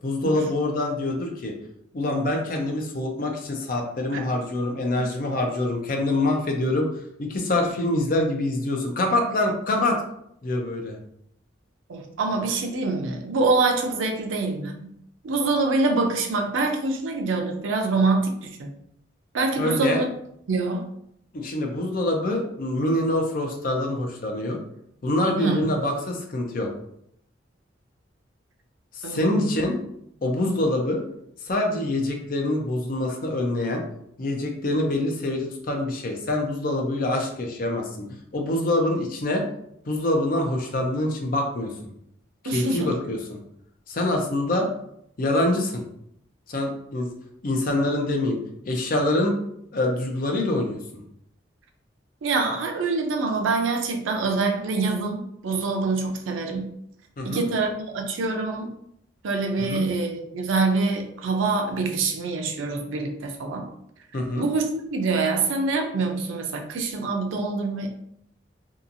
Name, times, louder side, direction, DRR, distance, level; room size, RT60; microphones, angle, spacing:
voice 1, 0.0-1.5 1.9-6.9 7.2-10.0 10.4-11.0 19.6-20.0 21.3-24.6 25.0-26.7 28.9-29.7 30.2-31.0 31.4-33.8 34.2-39.4 39.9-41.7 42.4-43.4 43.9-44.7 45.2-45.8 46.5-47.1 47.4-48.4 48.7-49.3 49.7-50.8 57.2-57.4 59.7-59.8 64.1-64.5, left 1 dB, 45° left, 2 dB, 0.5 m, -25 dB
voice 2, 11.9-14.9 15.2-18.7 19.3-20.1 20.5-20.9 25.4-25.6 29.0-29.5 42.5-42.9 52.2-56.7 57.2-58.7 59.2-63.7 64.4-64.7 64.9-68.0, right 3 dB, 90° right, 4 dB, 0.5 m, -25 dB
2.8 x 2.3 x 2.5 m, 0.73 s
head